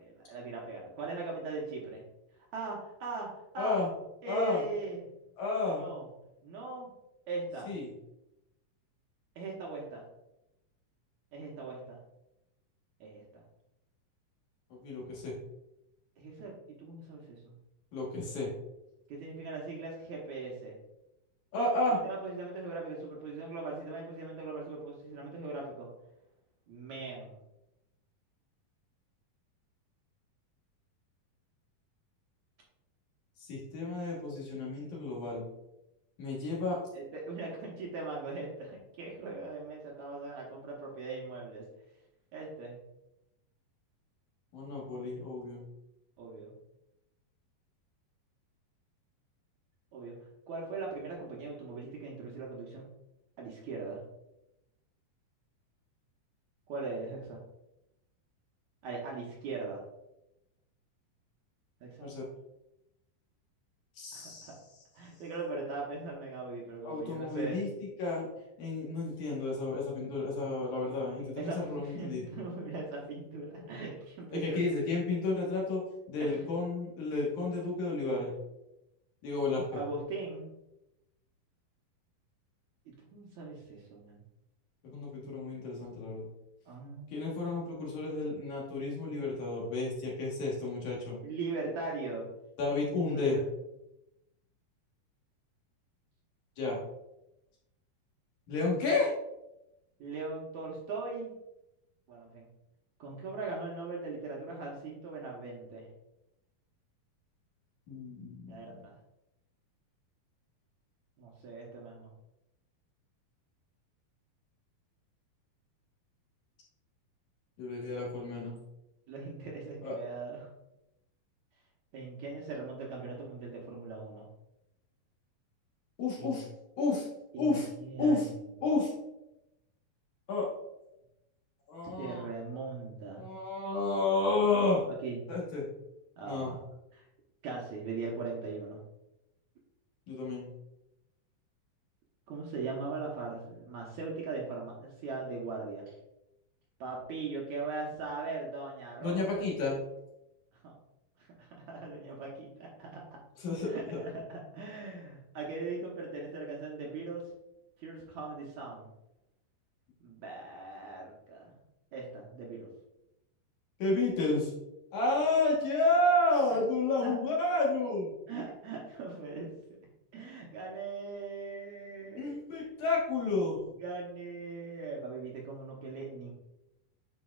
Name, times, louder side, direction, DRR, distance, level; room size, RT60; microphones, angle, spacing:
voice 1, 0.0-2.0 2.5-3.8 4.2-5.1 5.8-6.1 6.4-6.9 7.3-7.7 9.4-10.0 11.3-12.0 13.0-13.4 16.2-17.5 19.1-20.8 22.0-25.9 26.7-27.4 36.9-41.6 42.3-42.8 46.2-46.5 49.9-50.2 50.5-52.8 53.4-54.0 56.7-57.4 58.8-59.8 61.8-62.1 64.1-64.6 64.9-67.6 71.4-74.6 76.2-76.5 79.7-80.5 82.9-84.2 86.7-87.2 91.2-92.3 93.1-93.4 100.0-101.3 102.1-102.5 103.0-105.9 108.5-109.0 111.2-112.1 119.1-120.5 121.9-124.3 126.2-126.4 127.3-128.3 132.0-133.3 135.0-135.2 136.2-136.6 136.9-137.0 137.4-138.8 142.3-146.0 146.8-149.2 150.6-150.8 151.2-153.0 153.6-157.3 157.8-158.9 160.0-161.6 161.9-162.7 167.0-167.2 168.3-169.5 170.1-172.4 173.8-176.3, right 3 dB, 70° right, -2 dB, 2.0 m, -40 dB
voice 2, 3.6-3.9 4.3-4.6 5.4-5.8 7.7-7.8 14.7-15.3 17.9-18.5 21.5-22.0 33.4-35.4 36.2-36.8 44.5-45.6 62.0-62.2 64.0-64.5 66.8-67.7 68.0-68.3 68.6-72.2 74.3-75.8 76.1-78.3 79.2-79.8 84.8-86.3 87.1-91.2 92.6-93.4 96.6-96.8 98.5-99.1 107.9-108.6 117.6-118.6 119.8-120.0 126.0-126.5 126.8-127.1 127.4-127.7 128.0-128.3 128.6-128.9 130.3-130.5 131.7-132.3 133.2-134.8 135.3-135.7 136.2-136.5 140.1-140.5 149.0-149.8 153.4-154.0 163.8-164.5 164.9-168.1 172.2-173.6, left 2 dB, 65° left, -3 dB, 2.6 m, -31 dB
9.2 x 4.6 x 2.3 m, 0.90 s
omnidirectional pair, 4.1 m